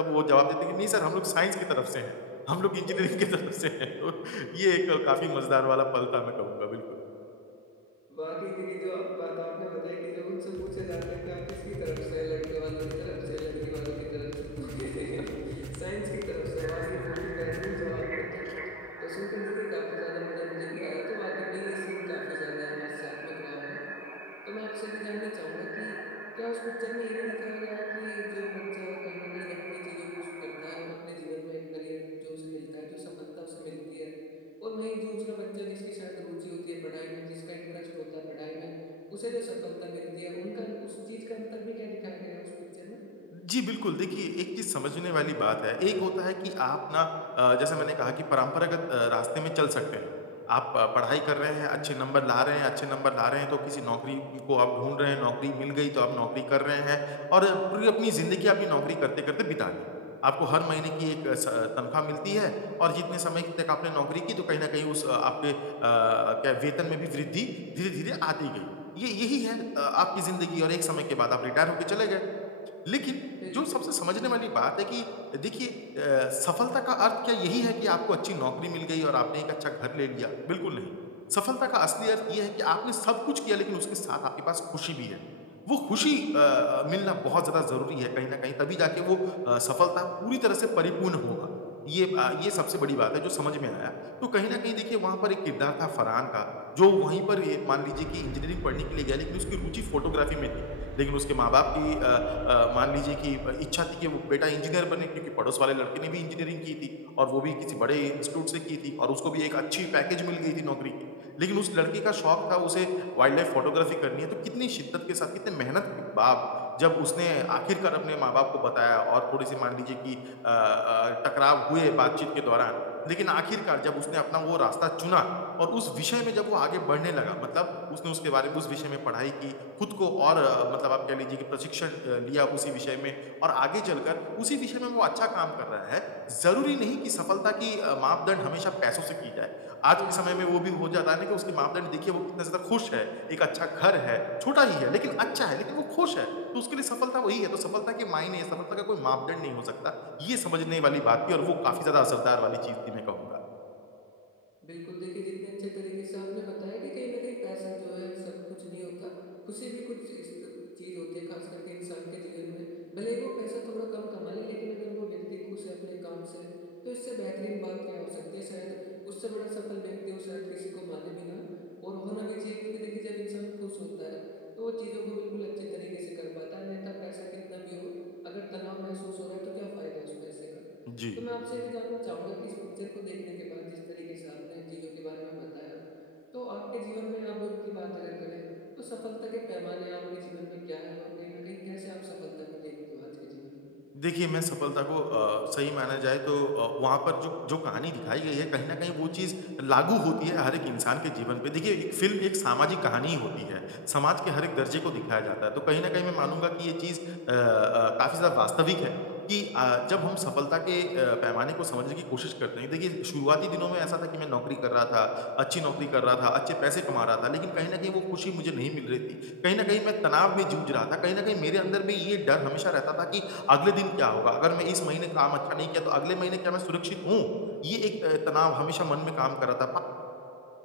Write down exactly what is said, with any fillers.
तब वो जवाब देते हैं कि नहीं सर हम लोग साइंस की तरफ से हैं, हम लोग इंजीनियरिंग की तरफ से हैं। तो ये एक काफ़ी मज़ेदार वाला पल था मैं कहूँगा, बिल्कुल। वाक़ई देखिए, जो आप बात आपने बताई कि जब उनसे पूछा जाता है कि आप किसकी तरफ से हैं, लड़के वालों की तरफ से, लड़की वालों की तरफ से, तो कहते हैं हम साइंस की तरफ से। वाक़ई बहुत ही बेहतरीन जवाब देते हैं। तो सुनकर देखिए काफ़ी ज़्यादा मज़ा मुझे भी आया, तो वाक़ई में ये सीन काफ़ी ज़्यादा हास्यात्मक रहा होगा। तो मैं आपसे भी जानना चाहूँगा कि क्या उस पिक्चर में ये भी दिखाया गया है कि जो बच्चा कहीं न कहीं अपनी चीज़ों को करता है और अपने जीवन में एक करियर जो उसे मिलता है, जो सफलता उसे मिलती है, और वहीं दूसरा बच्चा जिसकी शायद रुचि होती है पढ़ाई में, जिसका इंटरेस्ट होता है पढ़ाई में, उसे जो सफलता मिलती है, उनका उस चीज़ का अंतर भी क्या दिखाया गया है उस पिक्चर में? जी, बिल्कुल। देखिए, एक चीज़ समझने वाली बात है। एक होता है कि आप ना अ, जैसे मैंने कहा कि परंपरागत अ, रास्ते में चल सकते हैं। आप अ, पढ़ाई कर रहे हैं, अच्छे नंबर ला रहे हैं अच्छे नंबर ला रहे हैं, तो किसी नौकरी को आप ढूँढ रहे हैं, नौकरी मिल गई तो आप नौकरी कर रहे हैं और पूरी अपनी ज़िंदगी आपने नौकरी करते-करते बिता दी। आपको हर महीने की एक स तनख्वाह मिलती है और जितने समय तक आपने नौकरी की, तो कहीं न कहीं उस अ, आपके अ, क्या वेतन में भी वृद्धि धीरे-धीरे आती गई। ये यही है अ, आपकी ज़िंदगी और एक समय के बाद आप रिटायर होके चले गए। लेकिन जो बिल्कुल। सबसे समझने वाली बात है कि देखिए अ, सफलता का अर्थ क्या यही है कि आपको अच्छी नौकरी मिल गई और आपने एक अच्छा घर ले लिया? बिल्कुल नहीं। सफलता का असली अर्थ ये है कि आपने सब कुछ किया लेकिन उसके साथ आपके पास खुशी भी है। वो खुशी अ अ, मिलना बहुत ज़्यादा ज़रूरी है कहीं न कहीं तभी जाके वो अ, सफलता पूरी तरह से परिपूर्ण होगा। ये अ, ये सबसे बड़ी बात है जो समझ में आया। तो कहीं न कहीं देखिए वहाँ पर एक किरदार था फरहान का, जो वहीं पर ये मान लीजिए कि इंजीनियरिंग पढ़ने के लिए गया लेकिन उसकी रुचि फ़ोटोग्राफ़ी में थी। लेकिन उसके माँ-बाप की अ अ, मान लीजिए कि अ, इच्छा थी कि वो बेटा इंजीनियर बने क्योंकि पड़ोस वाले लड़के ने भी इंजीनियरिंग की थी और वो भी किसी बड़े इंस्टीट्यूट से की थी और उसको भी एक अच्छी पैकेज मिल गई थी नौकरी की। लेकिन उस लड़के का शौक था उसे वाइल्ड लाइफ फ़ोटोग्राफ़ी करनी है, तो कितनी शिद्दत के साथ, कितने मेहनत के बाद जब उसने आखिरकार अपने माँ-बाप को बताया और थोड़ी-सी मान लीजिए कि अ अ, टकराव हुए बातचीत के दौरान, लेकिन आखिरकार जब उसने अपना वो रास्ता चुना और उस विषय में जब वो आगे बढ़ने लगा, मतलब उसने उसके बारे में उस विषय में पढ़ाई की, खुद को और अ, मतलब आप कह लीजिए कि प्रशिक्षण अ, लिया उसी विषय में और आगे चलकर उसी विषय में वो अच्छा काम कर रहा है। ज़रूरी नहीं कि सफलता की अ, मापदंड हमेशा पैसों से की जाए। आज के समय में वो भी हो जाता है ना कि उसके मापदंड देखिए वो कितना ज़्यादा खुश है, एक अच्छा घर है, छोटा ही है लेकिन अच्छा है, लेकिन वो खुश है, तो उसके लिए सफलता वही है। तो सफलता के मायने, सफलता का कोई मापदंड नहीं हो सकता। ये समझने वाली बात थी और वो काफ़ी ज़्यादा असरदार वाली चीज़ थी मैं कहूँगा। बिल्कुल, देखिए जितने अच्छे तरीके से आपने बताया कि कहीं न कहीं पैसा जो है सब कुछ नहीं होता, खुशी भी कुछ इस चीज़ होती है ख़ास करके इंसान के जीवन में। भले ही वो पैसा थोड़ा कम कमा ले, लेकिन अगर वो व्यक्ति खुश है अपने काम से, तो इससे बेहतरीन बात क्या हो सकती है? शायद उससे बड़ा सफल व्यक्ति वो शायद किसी को माने भी ना, और होना भी चाहिए, क्योंकि देखिए जब इंसान खुश होता है, तो वो चीज़ों को बिल्कुल अच्छे तरीके से कर पाता है। अन्यथा पैसा कितना भी हो, अगर तनाव महसूस हो रहा है तो क्या फ़ायदा उस पैसे का? जी। तो मैं आपसे ये भी जानना चाहूँगा कि इस पिक्चर को देखने के बाद जिस तरीके से आपने चीज़ों के बारे में बताया, तो आपके जीवन में अब की बात अगर करें, तो सफलता के पैमाने आपके जीवन में क्या है और कहीं न कहीं कैसे आप सफलता को देखते हो आज के जीवन में? देखिए, मैं सफलता को अ, सही माना जाए तो अ, वहाँ पर जो जो कहानी दिखाई गई है, कहीं न कहीं वो चीज़ लागू होती है हर एक इंसान के जीवन पे। देखिए, एक फ़िल्म एक सामाजिक कहानी ही होती है, समाज के हर एक दर्जे को दिखाया जाता है। तो कहीं न कहीं मैं मानूँगा कि ये चीज़ अ अ, काफ़ी ज़्यादा वास्तविक है कि अ, जब हम सफलता के अ, पैमाने को समझने की कोशिश करते हैं। देखिए, शुरुआती दिनों में ऐसा था कि मैं नौकरी कर रहा था, अच्छी नौकरी कर रहा था, अच्छे पैसे कमा रहा था, लेकिन कहीं न कहीं वो खुशी मुझे नहीं मिल रही थी। कहीं न कहीं मैं तनाव में जूझ रहा था, कहीं न कहीं मेरे अंदर में ये डर हमेशा रहता था कि अगले दिन क्या होगा? अगर मैं इस महीने काम अच्छा नहीं किया तो अगले महीने क्या मैं सुरक्षित हूँ? ये एक अ, तनाव हमेशा मन में काम कर रहा था।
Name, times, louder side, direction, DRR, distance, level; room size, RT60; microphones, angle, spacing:
voice 1, 0.0-2.1 2.5-3.3 3.6-7.0 43.3-47.1 47.3-50.1 50.5-59.7 60.2-62.5 62.8-67.5 67.8-68.7 69.0-72.2 72.9-73.2 73.5-75.1 75.3-80.9 81.3-84.2 84.5-85.2 85.7-91.5 91.9-93.9 94.2-96.5 96.8-100.5 101.0-105.1 105.4-106.9 107.2-110.9 111.4-112.9 113.1-114.3 114.5-116.4 116.8-122.8 123.0-125.3 125.6-129.5 129.8-133.1 133.4-136.0 136.3-139.5 139.8-146.3 146.5-149.9 150.2-153.4 180.9-181.2 193.9-199.3 199.6-208.9 209.3-227.3 227.6-229.8, left 4 dB, 60° left, 10 dB, 0.8 m, -27 dB
voice 2, 2.9-3.2 8.1-23.8 24.5-26.0 26.4-34.1 34.6-38.7 39.1-43.0 73.3-73.8 140.0-140.6 154.6-159.1 159.5-166.5 166.8-171.4 171.8-174.2 174.6-177.9 178.2-180.6 181.2-185.8 186.3-188.5 188.8-193.7 225.3-225.9, equal, 20° left, -3 dB, 2.6 m, -37 dB
sound 1, 10.5-18.1, right 1 dB, 90° right, 1.1 m, -42 dB
sound 2, 16.6-30.9, right 2 dB, 10° right, 0.7 m, -42 dB
sound 3, 97.9-103.6, right 1 dB, 55° right, 1.2 m, -38 dB
13.0 x 10.5 x 7.9 m, 3.0 s
head